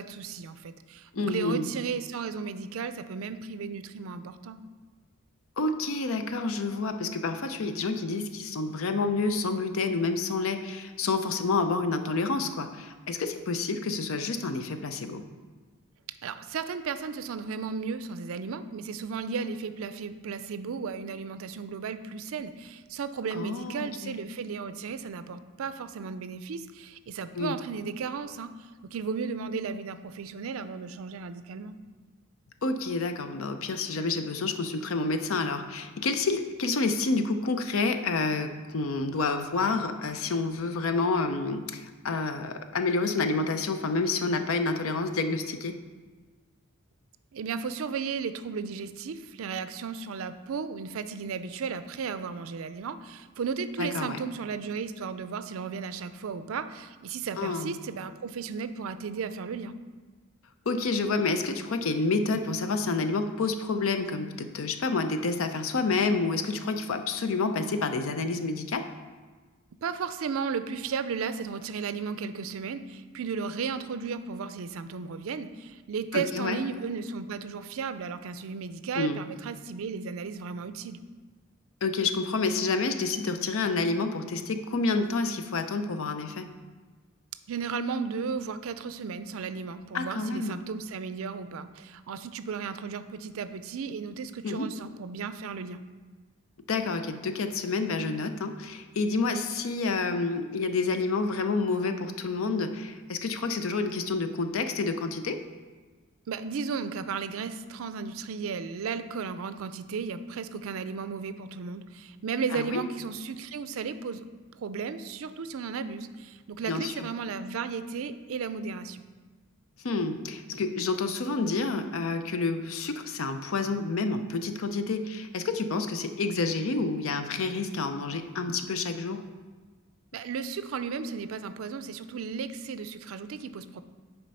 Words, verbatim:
de souci en fait. Donc les Mhm. retirer sans raison médicale, ça peut même priver de nutriments importants. OK, d'accord, je vois. Parce que parfois, tu vois, il y a des gens qui disent qu'ils se sentent vraiment mieux sans gluten ou même sans lait, sans forcément avoir une intolérance, quoi. Est-ce que c'est possible que ce soit juste un effet placebo? Alors, certaines personnes se sentent vraiment mieux sans ces aliments, mais c'est souvent lié à l'effet plafé- placebo ou à une alimentation globale plus saine. Sans problème Oh, médical, tu sais, OK. le fait de les retirer, ça n'apporte pas forcément de bénéfices et ça peut Mmh. entraîner des carences, hein. Donc, il vaut mieux demander l'avis d'un professionnel avant de changer radicalement. OK, d'accord. Bon, bah, au pire, si jamais j'ai besoin, je consulterai mon médecin alors. Et quels, si- quels sont les signes du coup concrets euh, qu'on doit avoir euh, si on veut vraiment euh, euh, améliorer son alimentation, enfin même si on n'a pas une intolérance diagnostiquée? Eh bien, il faut surveiller les troubles digestifs, les réactions sur la peau ou une fatigue inhabituelle après avoir mangé l'aliment. Il faut noter tous les D'accord, ouais. symptômes sur la durée, histoire de voir s'ils reviennent à chaque fois ou pas. Et si ça persiste, eh Hum. ben, un professionnel pourra t'aider à faire le lien. Ok, je vois, mais est-ce que tu crois qu'il y a une méthode pour savoir si un aliment pose problème, comme peut-être, euh, je sais pas moi, des tests à faire soi-même, ou est-ce que tu crois qu'il faut absolument passer par des analyses médicales? Pas forcément. Le plus fiable là, c'est de retirer l'aliment quelques semaines, puis de le réintroduire pour voir si les symptômes reviennent. Les Ok, tests en ouais. ligne, eux, ne sont pas toujours fiables, alors qu'un suivi médical Hmm. permettra de cibler les analyses vraiment utiles. Ok, je comprends, mais si jamais je décide de retirer un aliment pour tester, combien de temps est-ce qu'il faut attendre pour voir un effet? Généralement deux voire quatre semaines sans l'aliment pour Ah, voir quand si les même. symptômes s'améliorent ou pas. Ensuite, tu peux le réintroduire petit à petit et noter ce que tu ressens Mhm. pour bien faire le lien. D'accord, ok, deux quatre semaines, bah, je note, hein. Et dis-moi, si euh, il y a des aliments vraiment mauvais pour tout le monde, est-ce que tu crois que c'est toujours une question de contexte et de quantité? Bah, disons qu'à part les graisses trans-industrielles, l'alcool en grande quantité, il n'y a presque aucun aliment mauvais pour tout le monde. Même les Ah aliments qui sont oui, sucrés ou salés posent problème, surtout si on en abuse. Donc la bien clé, c'est sûr. vraiment la variété et la modération. Hmm. Parce que j'entends souvent dire euh, que le sucre, c'est un poison, même en petite quantité. Est-ce que tu penses que c'est exagéré ou il y a un vrai risque à en manger un petit peu chaque jour? Bah, le sucre en lui-même, ce n'est pas un poison, c'est surtout l'excès de sucre ajouté qui pose problème.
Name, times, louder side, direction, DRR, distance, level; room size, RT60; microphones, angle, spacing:
voice 1, 0.0-4.6 16.2-31.8 47.3-59.8 69.8-81.0 87.5-95.8 106.3-114.2 114.6-119.0 130.1-133.8, right 5 dB, 75° right, 12 dB, 0.4 m, -35 dB
voice 2, 1.1-1.7 5.6-15.2 23.3-24.2 27.3-27.6 32.6-45.8 53.8-54.2 57.4-57.8 60.7-68.9 76.1-76.6 79.0-79.2 81.8-86.5 89.9-90.6 94.4-94.7 96.7-105.4 112.5-112.8 116.7-117.1 119.8-129.2, left 3 dB, 75° left, 8 dB, 0.6 m, -29 dB
7.4 x 4.5 x 5.4 m, 1.4 s
head